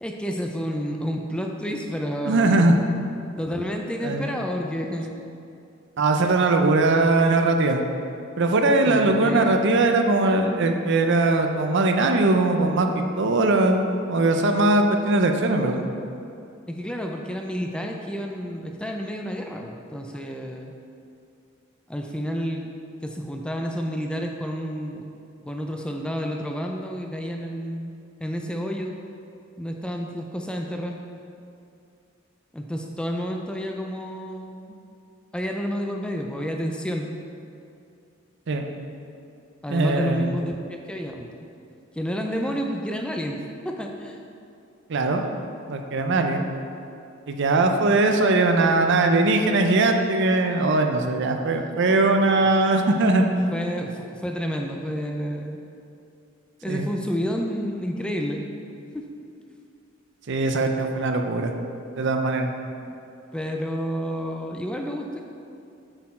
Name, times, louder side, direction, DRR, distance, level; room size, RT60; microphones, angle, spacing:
voice 1, 0.0-2.7 3.4-5.1 8.8-9.5 16.7-20.7 21.9-22.7 23.0-25.1 25.4-27.9 28.2-29.0 29.6-31.0 32.5-34.8 35.3-37.1 39.6-41.5 41.9-43.4 43.6-44.2 51.2-51.4 53.5-55.6 56.6-58.5 58.9-59.1 63.3-65.2, equal, 5° left, 2 dB, 0.4 m, -30 dB
voice 2, 2.2-2.7 4.0-4.3 6.0-7.8 8.4-13.8 14.1-15.8 38.5-38.7 39.7-40.3 44.9-45.2 45.7-46.5 47.3-53.2 56.7-56.9 60.3-61.5 62.0-62.5, right 2 dB, 60° right, 4 dB, 0.6 m, -20 dB
7.8 x 4.2 x 4.3 m, 2.5 s
head